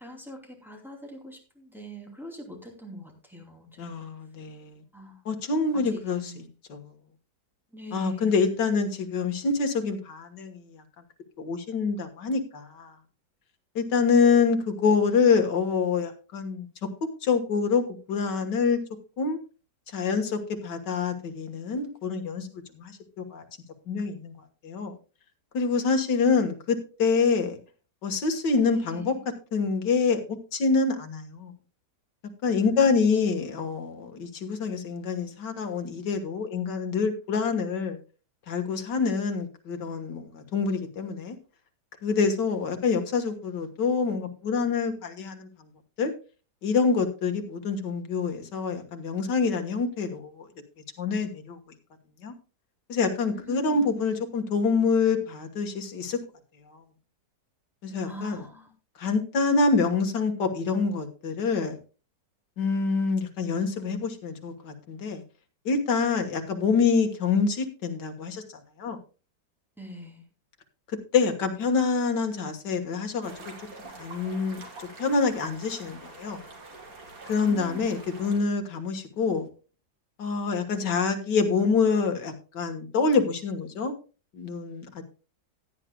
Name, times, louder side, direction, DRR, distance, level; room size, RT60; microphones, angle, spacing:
voice 1, 0.0-4.1 4.9-5.2 5.7-6.5 7.7-8.4 28.7-29.2 32.6-33.3 53.3-53.9 58.1-58.7 69.8-70.3 77.4-77.9, equal, ahead, 0 dB, 2.6 m, -43 dB
voice 2, 3.8-4.8 5.3-6.2 6.7-6.8 7.9-10.8 11.4-13.0 13.8-16.7 17.0-18.8 19.2-19.4 19.9-23.4 23.9-24.4 24.6-24.9 25.5-27.6 28.0-29.1 29.5-31.5 32.4-38.0 38.5-41.4 42.0-45.5 46.0-46.1 46.6-50.5 51.0-51.6 52.2-52.3 52.9-56.2 56.7-56.8 57.8-58.4 59.0-61.8 62.6-65.2 65.7-68.4 68.8-69.0 71.1-73.3 74.0-74.6 75.0-76.4 77.3-79.5 80.2-83.9 84.3-85.0, left 5 dB, 75° left, 5 dB, 2.0 m, -26 dB
sound 1, 73.2-78.4, right 3 dB, 55° right, 2.6 m, -45 dB
16.5 x 9.9 x 2.2 m, 0.34 s
omnidirectional pair, 1.9 m